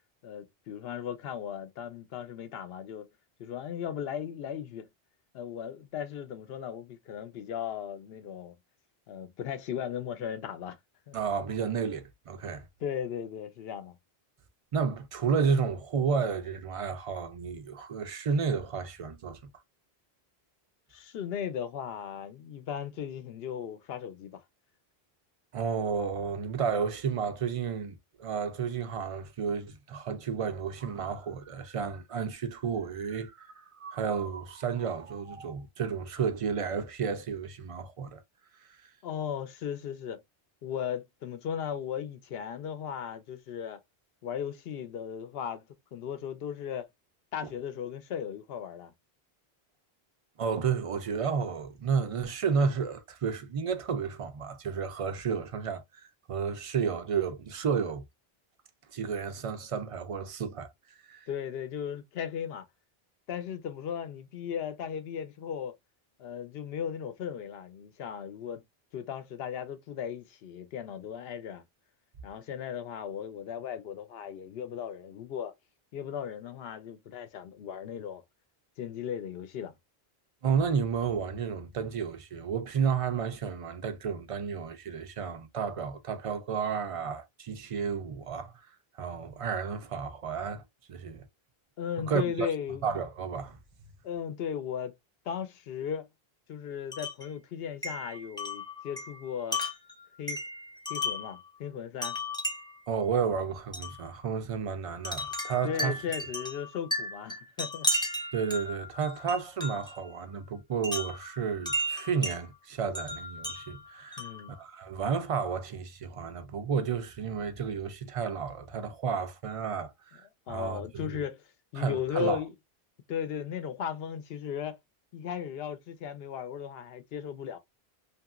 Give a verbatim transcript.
呃，比如他说看我当当时没打嘛，就就说哎，要不来来一局，呃，我但是怎么说呢，我比可能比较那种，呃，不太习惯跟陌生人打吧。啊，比较内敛。OK。对对对，是这样的。那除了这种户外的这种爱好，你和室内的话喜欢做什么？室内的话，一般最近就刷手机吧。哦，你不打游戏吗？最近呃，最近好像有好几款游戏蛮火的，像《暗区突围》，还有《三角洲》这种这种射击类 F P S 游戏蛮火的。哦，是是是，我怎么说呢？我以前的话就是玩游戏的话，都很多时候都是大学的时候跟舍友一块儿玩儿的。哦，对，我觉得哦，那那是那是特别是应该特别爽吧？就是和室友上下和室友这种舍友几个人三三排或者四排。对对，就是开黑嘛。但是怎么说呢？你毕业，大学毕业之后，呃，就没有那种氛围了。你想，如果就当时大家都住在一起，电脑都挨着，然后现在的话，我我在外国的话也约不到人。如果约不到人的话，就不太想玩那种竞技类的游戏了。哦，那你有没有玩这种单机游戏？我平常还蛮喜欢玩带这种单机游戏的，像大表大飘哥二啊、G T A 五啊，还有爱尔兰法环这些。我嗯，个人比对较喜欢大对，表哥吧。嗯，对，我当时就是在朋友推荐下有接触过黑黑魂嘛，黑魂三。哦，我也玩过黑魂三，黑魂三蛮难的。它它对，是确实就受苦嘛。对对对，它它是蛮好玩的，不过我是去年下载那个游戏，嗯，呃，玩法我挺喜欢的，不过就是因为这个游戏太老了，它的划分啊，然后哦，就是就是太有的时候，太老。对对，那种画风其实一开始要之前没玩过的话还接受不了。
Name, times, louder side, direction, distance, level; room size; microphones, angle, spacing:
voice 1, 0.2-3.1 3.4-4.9 5.3-8.5 9.1-10.8 11.1-11.2 12.8-14.0 20.9-24.4 39.0-40.2 40.6-43.8 44.2-45.6 45.9-46.9 47.3-48.9 61.3-62.6 63.3-65.7 66.2-68.6 68.9-71.6 72.2-75.5 75.9-78.2 78.8-79.7 91.8-92.9 94.0-94.9 95.3-96.1 96.5-99.6 100.2-100.4 100.9-102.2 105.6-107.9 114.2-114.5 120.5-121.4 121.7-122.5 123.1-124.8 125.1-127.6, left 8 dB, 75° left, 0.8 m, -36 dB
voice 2, 11.1-12.6 14.7-19.4 25.5-38.2 50.4-58.0 58.9-60.7 61.1-61.3 80.4-88.5 89.0-90.6 90.9-91.2 92.0-92.5 92.8-93.6 102.9-106.0 108.3-121.2 121.8-122.4, right 6 dB, 50° right, 0.4 m, -32 dB
Wind chime, 96.9-97.3 97.8-101.4 102.0-102.8 103.7-104.0 105.0-110.0 110.8-112.4 112.9-114.5, left 1 dB, 5° left, 0.5 m, -35 dB
2.9 x 2.5 x 2.3 m
omnidirectional pair, 1.0 m